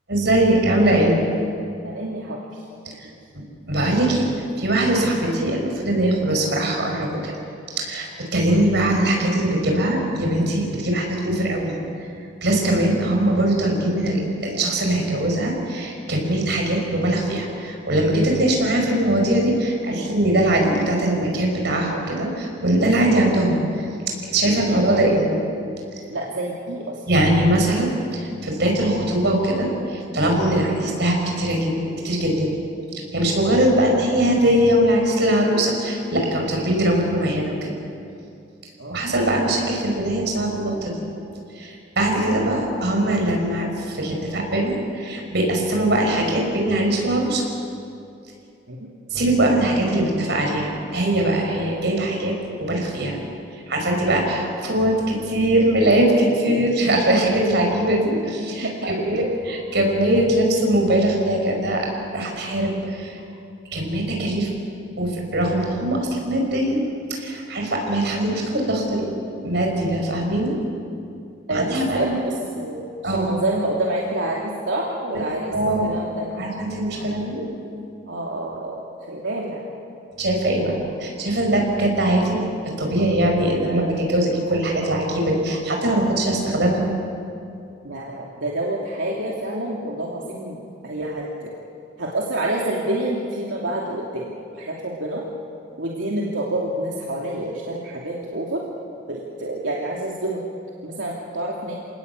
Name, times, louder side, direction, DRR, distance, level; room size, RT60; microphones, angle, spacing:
voice 1, 0.1-1.2 3.7-4.3 4.6-7.3 7.8-11.8 12.4-23.9 24.2-25.3 27.1-32.5 33.1-37.7 38.9-41.0 41.6-47.4 49.1-52.3 52.6-53.2 53.7-61.9 62.1-63.2 63.7-64.5 65.0-66.8 67.1-69.1 69.4-70.6 71.5-72.1 73.0-73.3 75.5-75.9 76.4-77.4 80.2-82.4 82.6-86.8, right 1 dB, 60° right, 1 dB, 5.9 m, -21 dB
voice 2, 1.8-2.4 2.9-3.0 24.4-25.1 26.1-27.0 38.8-39.0 42.4-42.6 48.7-48.9 58.6-59.3 71.5-75.5 75.8-76.3 76.9-77.1 78.1-79.6 87.8-90.6 90.8-91.5 92.0-95.2 95.8-98.6 99.1-100.4 100.8-101.7, right 1 dB, 80° right, -3 dB, 2.9 m, -28 dB
28.0 x 19.0 x 8.3 m, 2.5 s
head